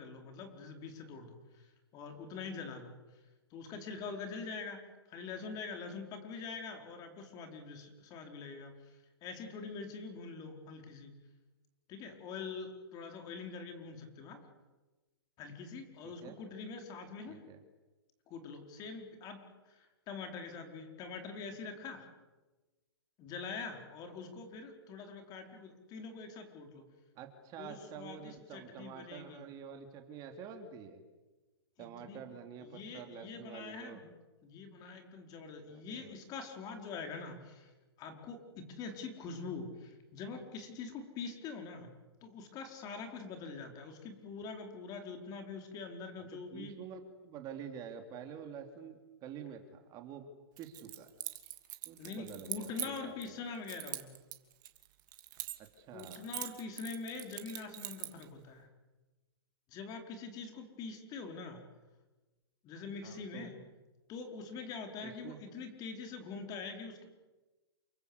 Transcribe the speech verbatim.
कर लो, मतलब जैसे बीच से तोड़ दो और उतना ही जला लो, तो उसका छिलका उलका जल जाएगा, खाली लहसुन रहेगा, लहसुन पक भी जाएगा और आपको स्वाद भी स्वाद भी लगेगा। ऐसी थोड़ी मिर्ची भी भून लो हल्की सी, ठीक है, ऑयल थोड़ा सा ऑयलिंग करके भून सकते हो आप हल्की सी, और उसको कुटरी में साथ में कूट लो। सेम आप टमाटर के साथ भी, टमाटर भी ऐसे रखा, जलाया और उसको फिर थोड़ा थोड़ा काट के तीनों को एक साथ कूट लो। अच्छा अच्छा, वो जो टमाटर और ये वाली चटनी ऐसे बनती है, टमाटर धनिया पत्ता लहसुन वाली जो, ये बनाया एकदम जबरदस्त। ये इसका स्वाद जो आएगा ना, आपको इतनी अच्छी खुशबू, जब आप किसी चीज को पीसते हो ना तो उसका सारा कुछ बदल जाता है, उसकी पूरा का पूरा जितना भी उसके अंदर का जो भी बदल ही जाएगा। पहले वो लहसुन कली में था, अब वो पिस चुका है। नहीं, कूटना और पीसना वगैरह हो। अच्छा, कूटना और पीसने में जमीन आसमान का फर्क होता है। जब आप किसी चीज को पीसते हो ना, जैसे मिक्सी में, तो उसमें क्या होता है कि वो इतनी तेजी से घूमता है कि उसकी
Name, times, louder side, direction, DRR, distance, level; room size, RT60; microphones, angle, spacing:
voice 1, 0.0-3.0 3.5-4.8 5.1-11.1 11.9-14.4 15.4-17.4 18.3-22.1 23.2-26.8 27.6-29.5 31.8-32.2 32.6-34.1 34.4-37.7 38.0-41.9 42.2-46.8 52.0-54.2 55.9-58.7 59.7-61.6 62.6-63.6 64.1-67.1, left 4 dB, 30° left, 5 dB, 4.6 m, -44 dB
voice 2, 16.0-16.4 17.3-17.6 27.1-31.0 31.8-34.1 35.7-36.2 46.2-50.3 50.6-51.1 51.8-53.3 55.6-56.3 63.0-63.5 65.0-65.4, right 7 dB, 30° right, 5 dB, 3.1 m, -48 dB
Keys jangling, 50.6-53.3 53.7-55.7 56.0-58.2, right 14 dB, 50° right, 2.8 m, -43 dB
28.5 x 24.0 x 8.1 m, 1.2 s
hypercardioid pair, 140°, 13 cm